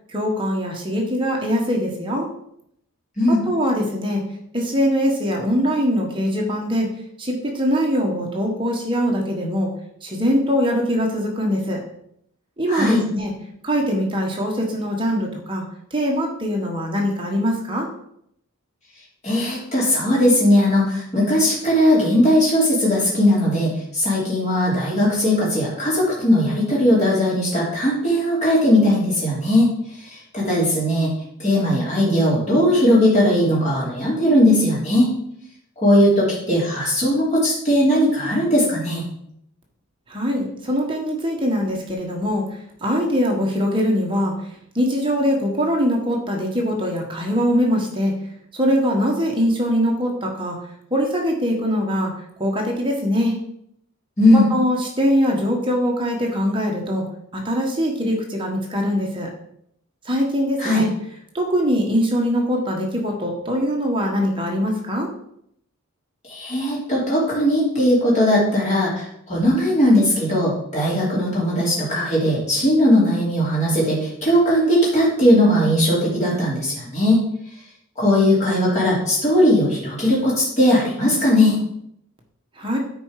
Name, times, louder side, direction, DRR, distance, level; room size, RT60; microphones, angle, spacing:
voice 1, 0.1-2.3 3.3-4.2 4.5-6.9 7.2-9.7 10.0-11.8 12.6-13.3 13.6-15.6 15.9-17.9 40.1-42.4 42.8-44.3 44.7-48.1 48.5-50.6 50.9-52.1 52.4-53.4 54.3-57.0 57.3-59.3 60.0-60.9 61.3-65.1 82.6-82.8, equal, 20° right, 0 dB, 1.3 m, -22 dB
voice 2, 12.7-13.0 19.2-29.7 30.0-31.1 31.4-35.1 35.8-39.0 54.2-54.5 60.6-60.8 66.3-77.2 78.0-81.6, left 1 dB, 30° left, -6 dB, 3.0 m, -18 dB
9.6 x 4.5 x 4.8 m, 0.72 s
head